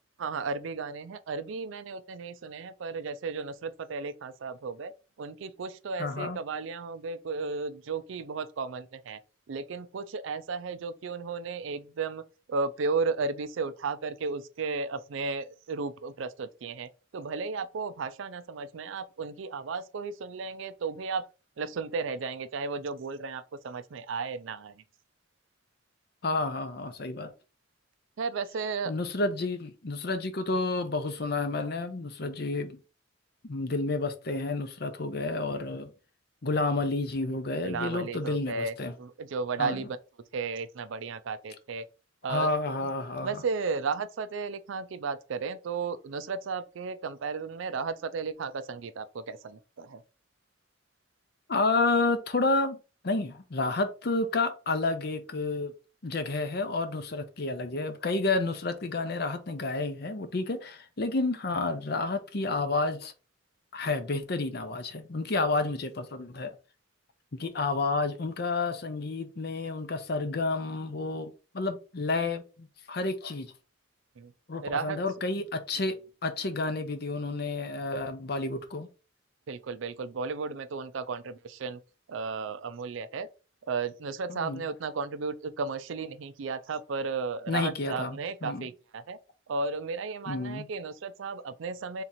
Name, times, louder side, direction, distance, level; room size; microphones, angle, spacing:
voice 1, 0.2-4.9 5.2-9.2 9.5-12.2 12.5-21.2 21.6-24.8 28.2-29.0 37.6-40.0 40.3-41.8 42.2-42.5 43.2-50.0 74.2-74.3 74.6-75.0 75.4-75.5 79.5-81.8 82.1-83.3 83.7-89.2 89.5-92.0, right 4 dB, 75° right, 0.4 m, -34 dB
voice 2, 6.0-6.4 26.2-27.3 28.9-32.8 33.4-35.9 36.4-38.9 39.6-39.9 42.3-43.4 51.5-52.8 53.0-55.7 56.0-63.1 63.7-66.5 67.3-73.5 74.5-76.0 76.2-78.9 84.3-84.6 87.5-88.2 88.4-88.7 90.3-90.7, left 3 dB, 50° left, 0.6 m, -30 dB
3.6 x 2.9 x 4.1 m
head